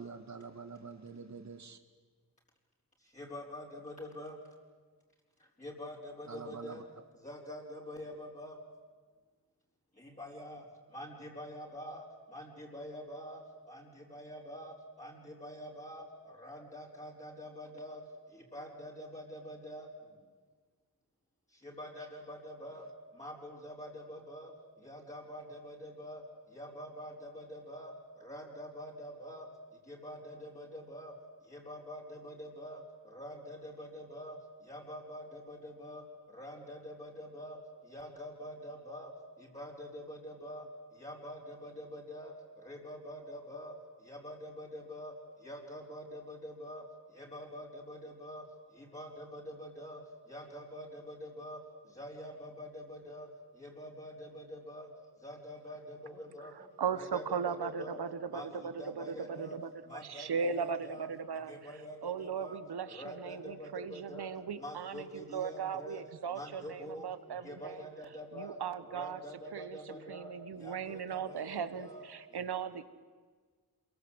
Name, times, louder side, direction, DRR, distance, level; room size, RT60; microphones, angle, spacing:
voice 1, 0.0-1.8 6.3-6.8, right 5 dB, 45° right, 8 dB, 1.7 m, -46 dB
voice 2, 3.0-4.4 5.4-6.8 7.1-8.6 9.9-13.4 13.7-18.0 18.3-20.3 21.5-22.8 23.1-26.2 26.5-31.1 31.4-39.1 39.4-45.1 45.4-48.4 48.7-50.0 50.3-53.3 53.5-54.9 55.2-58.0 58.3-59.6 59.8-61.1 61.5-62.6 62.9-64.3 64.6-66.0 66.3-70.3 70.6-72.0 72.3-72.4, equal, 20° left, -5 dB, 4.0 m, -46 dB
voice 3, 56.5-61.5 62.0-67.9 68.3-69.2 69.5-72.9, right 6 dB, 80° right, 13 dB, 1.4 m, -38 dB
27.0 x 22.5 x 8.1 m, 1.5 s
wide cardioid pair, 105°, 38 cm